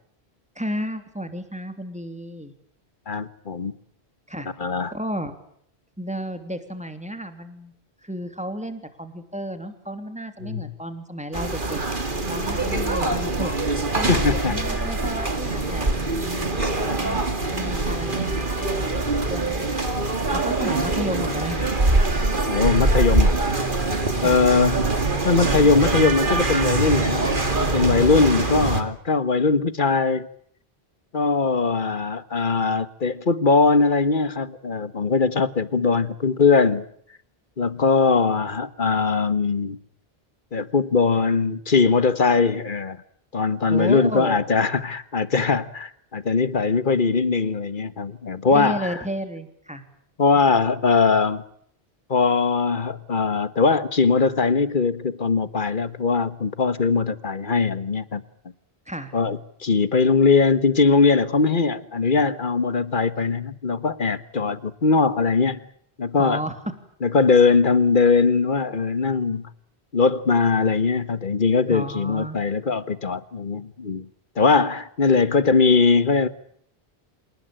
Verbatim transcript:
ค่ะสวัสดีค่ะคุณดีครับผมค่ะอ่าก็เด็กสมัยเนี้ยค่ะมันคือเขาเล่นแต่คอมพิวเตอร์เนาะเขามันน่าจะไม่เหมือนตอนสมัยเราเด็กๆเราน่าจะได้เรียนรู้ฝึกไม่ไม่ค่อยได้เห็นแหล่งแบบมีการเล่นเรื่องแล้วก็สมัยมัธยมเหมือนกันไหมคะโอ้มัธยมอะเออถ้ามัธยมมัธยมมันก็จะเป็นวัยรุ่นเป็นวัยรุ่นก็ก็วัยรุ่นผู้ชายก็อ่าอ่าเตะฟุตบอลอะไรเงี้ยครับเออผมก็จะชอบเตะฟุตบอลกับเพื่อนๆแล้วก็อ่าเตะฟุตบอลขี่มอเตอร์ไซค์เออตอนตอนโอ้วัยรุ่นก็อาจจะอาจจะอาจจะนิสัยไม่ค่อยดีนิดนึงอะไรเงี้ยครับเออเพราะเท่ว่า เลยเท่เลยค่ะเพราะว่าเอ่อพอเอ่อแต่ว่าขี่มอเตอร์ไซค์นี่คือคือตอนมปลายแล้วเพราะว่าคุณพ่อซื้อมอเตอร์ไซค์ให้อะไรเงี้ยครับค่ะก็ขี่ไปโรงเรียนจริงๆโรงเรียนเนี่ยเขาไม่ให้อนุญาตเอามอเตอร์ไซค์ไปนะครับเราก็แอบจอดอยู่ข้างนอกอะไรเงี้ยแล้วก็อ๋อแล้วก็เดินทำเดินว่าเออนั่งรถมาอะไรเงี้ยครับแต่จริงๆก็คือ๋ออขี่มอเตอร์ไซค์แล้วก็เอาไปจอดอะไรเงี้ยอืมแต่ว่านั่นแหละก็จะมีก็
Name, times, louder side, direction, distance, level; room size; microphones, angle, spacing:
voice 1, 0.5-2.5 4.3-4.5 4.9-5.3 6.0-7.7 8.0-11.8 12.3-17.2 17.5-19.9 20.3-21.7 24.2-24.5 43.7-44.4 48.5-49.8 58.9-59.1 66.2-66.8 71.7-72.4, equal, 5° right, 3.0 m, -32 dB
voice 2, 3.1-3.7 4.6-4.9 10.4-10.7 12.6-13.1 14.1-14.9 22.5-23.5 24.2-24.9 25.2-30.3 31.1-36.8 37.6-39.8 40.5-43.0 43.3-48.9 50.2-51.4 52.1-58.2 59.1-65.6 66.0-66.4 67.0-69.5 69.9-74.0 74.4-76.3, left 4 dB, 50° left, 1.5 m, -21 dB
bike walking entering bar, 11.3-28.8, right 2 dB, 50° right, 2.6 m, -23 dB
27.5 x 19.5 x 8.9 m
omnidirectional pair, 1.1 m